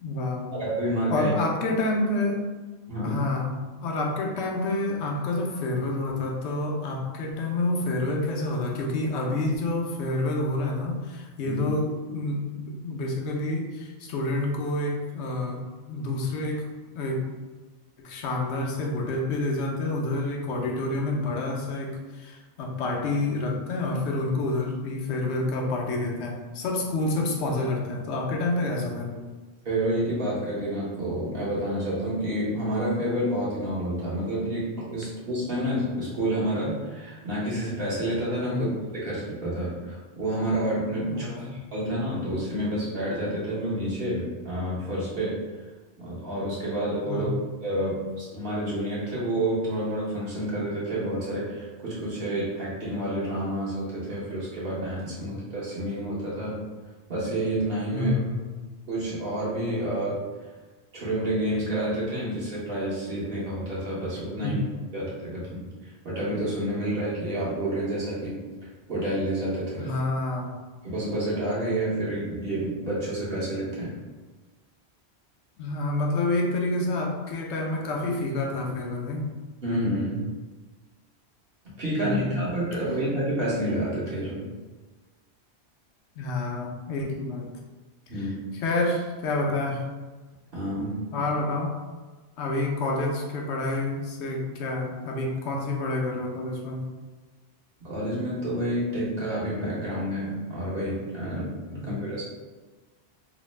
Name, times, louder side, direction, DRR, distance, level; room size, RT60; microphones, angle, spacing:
voice 1, 0.0-0.5 1.1-2.4 3.0-3.5 3.8-15.6 15.9-16.7 16.9-17.2 18.0-29.2 38.4-38.7 41.1-41.5 47.1-47.3 55.2-55.3 57.9-58.4 64.4-64.6 69.8-70.6 75.6-79.3 81.9-82.4 86.2-87.5 88.2-88.3 88.5-89.8 91.1-91.7 92.4-96.9 101.7-101.9, left 2 dB, 80° left, 0 dB, 0.9 m, -28 dB
voice 2, 0.6-1.3 2.9-3.2 11.4-11.6 29.6-38.7 38.9-45.5 46.0-47.3 47.6-56.6 57.1-58.1 58.9-60.2 60.9-64.6 64.9-68.4 68.9-69.9 70.8-73.9 79.6-80.3 81.8-84.4 88.1-88.3 90.5-91.0 97.8-102.2, right 1 dB, 55° right, -8 dB, 1.2 m, -29 dB
3.1 x 2.0 x 3.1 m, 1.3 s
omnidirectional pair, 1.1 m